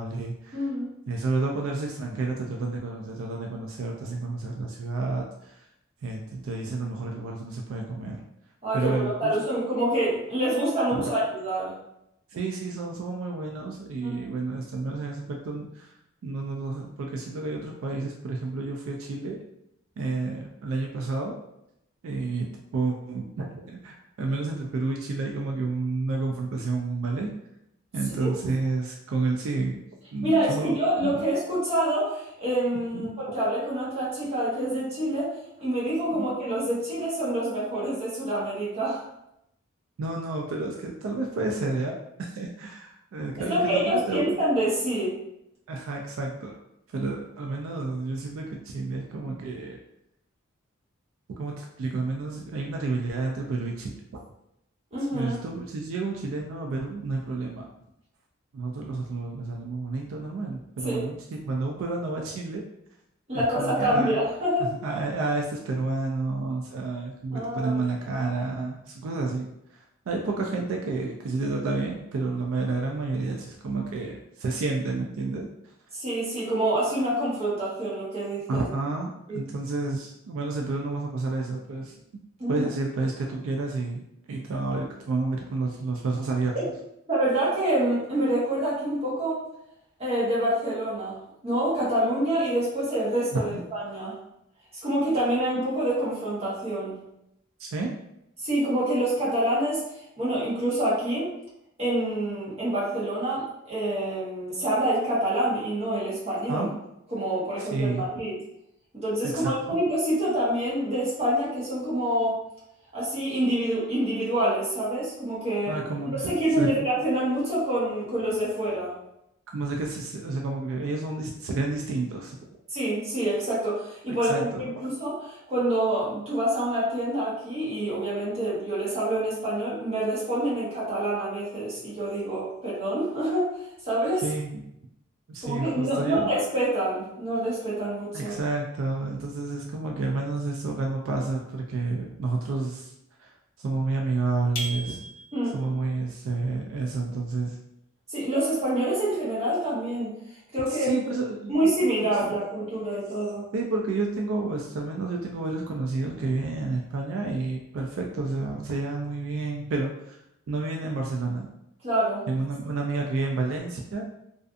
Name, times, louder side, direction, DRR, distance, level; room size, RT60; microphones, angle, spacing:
voice 1, 0.0-0.7 1.1-5.6 6.0-8.2 8.7-9.3 10.9-11.1 12.3-15.9 16.2-19.4 20.0-21.3 22.0-22.5 22.7-27.3 27.9-29.8 30.1-30.7 31.0-31.1 32.9-33.4 36.2-36.3 40.0-44.3 45.7-46.6 46.9-49.8 51.4-54.2 55.1-57.7 58.5-62.6 63.3-64.2 64.6-69.8 70.1-75.5 78.5-81.9 82.5-84.0 84.3-86.5 93.5-93.6 97.6-97.9 106.5-106.7 107.7-108.1 109.3-109.8 115.7-116.3 116.6-116.9 119.5-122.4 124.2-124.6 134.2-134.6 135.3-136.3 138.1-142.9 143.2-143.3 143.6-145.0 145.5-147.6 150.7-151.5 152.2-152.3 153.5-160.2 160.5-161.5 162.3-164.0, right 3 dB, 75° right, 1 dB, 0.3 m, -30 dB
voice 2, 0.5-0.9 8.6-11.8 14.0-14.3 28.2-28.3 30.2-39.0 43.4-45.2 54.9-55.4 60.8-61.0 63.3-64.7 67.3-67.8 75.9-78.6 79.3-79.4 82.4-82.7 87.1-89.4 90.0-94.2 94.8-97.0 98.4-99.8 100.2-101.4 101.8-106.7 107.1-108.4 108.9-112.4 112.9-115.8 116.2-118.9 122.7-133.5 133.8-134.3 135.4-138.3 145.3-145.5 148.1-150.1 150.5-150.9 151.5-153.4 161.8-162.3, right 1 dB, 30° right, -7 dB, 0.9 m, -27 dB
sound 1, 144.6-145.6, right 1 dB, 75° left, 0.5 m, -35 dB
2.5 x 2.4 x 2.4 m, 0.81 s
head